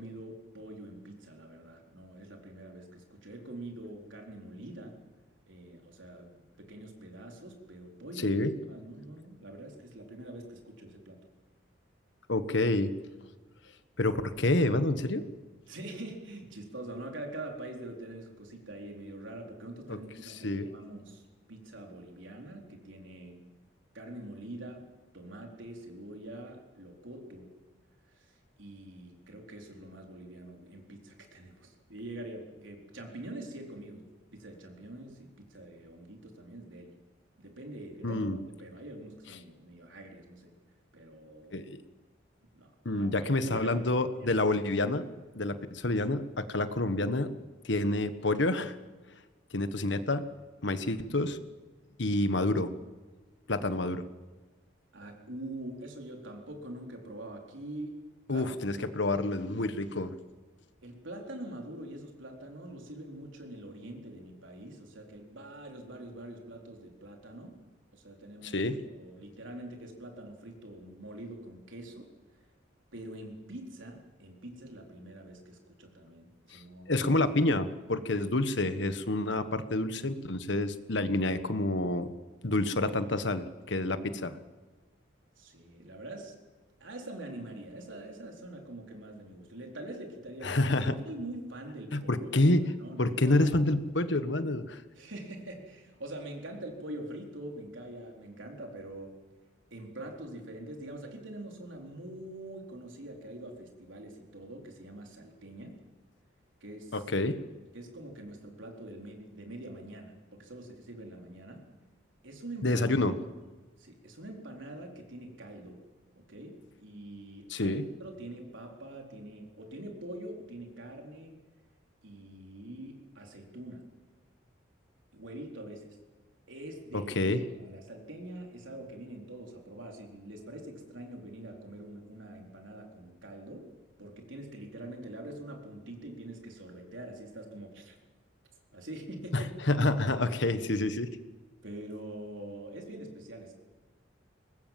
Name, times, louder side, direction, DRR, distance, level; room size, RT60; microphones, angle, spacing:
voice 1, 0.0-5.0 5.5-8.4 8.7-11.2 15.7-21.2 21.5-23.4 23.9-27.6 28.1-28.3 28.6-36.9 37.4-40.6 40.9-41.6 42.5-44.3 54.9-58.0 58.3-58.8 60.8-67.6 67.9-72.1 72.9-77.1 85.4-86.4 86.8-93.5 94.9-99.1 99.7-105.8 106.6-107.0 107.7-111.6 112.2-112.8 113.8-115.9 116.3-121.4 122.0-123.9 125.1-125.9 126.5-133.7 134.0-138.0 138.7-139.5 141.6-143.5, right 1 dB, 75° right, 2 dB, 4.1 m, -44 dB
voice 2, 8.2-8.5 12.3-12.9 14.0-15.2 19.9-20.0 20.3-20.7 38.0-38.4 41.5-41.8 42.8-45.1 45.3-47.3 47.6-48.8 49.5-50.2 50.6-51.4 52.0-52.7 53.5-54.0 58.3-60.1 68.4-68.8 76.5-76.6 76.9-82.1 82.4-84.4 90.4-91.0 91.9-92.7 93.0-94.8 106.9-107.4 112.6-113.1 117.5-117.9 126.9-127.4 139.3-141.1, left 2 dB, 65° left, 11 dB, 1.3 m, -28 dB
22.5 x 20.0 x 7.5 m, 1.3 s
head